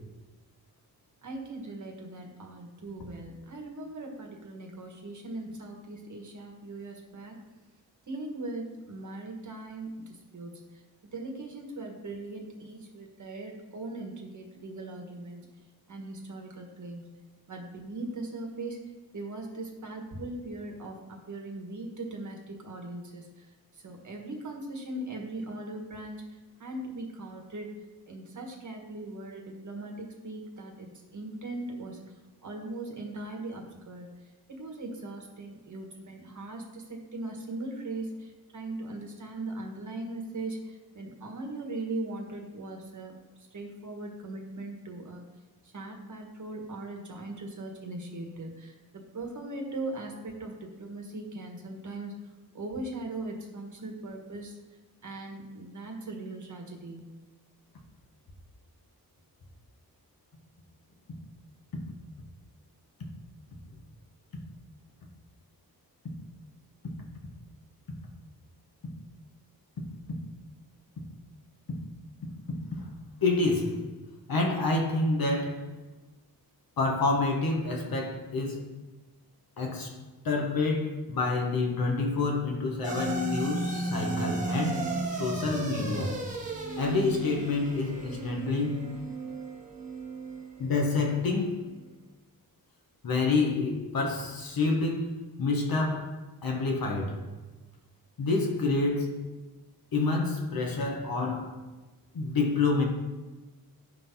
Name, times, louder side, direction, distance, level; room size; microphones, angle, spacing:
voice 1, 1.2-7.4 8.1-9.9 10.3-10.6 11.1-15.4 15.9-17.0 17.5-18.8 19.1-23.5 23.8-26.2 26.6-27.7 28.1-30.9 31.1-32.0 32.4-34.1 34.5-43.2 43.5-45.2 45.7-52.1 52.5-54.6 55.0-57.0, right 2 dB, 50° right, 1.5 m, -39 dB
voice 2, 73.2-74.0 74.3-75.8 76.8-78.7 79.6-79.9 80.2-84.9 85.2-86.2 86.7-88.9 90.6-91.6 93.0-95.1 95.4-96.2 96.4-97.2 98.2-99.2 99.9-101.6 102.1-102.8, left 3 dB, 65° left, 1.4 m, -28 dB
sound 1, 82.8-91.3, right 2 dB, 20° right, 1.3 m, -35 dB
11.0 x 3.8 x 5.6 m
wide cardioid pair, 180°, 38 cm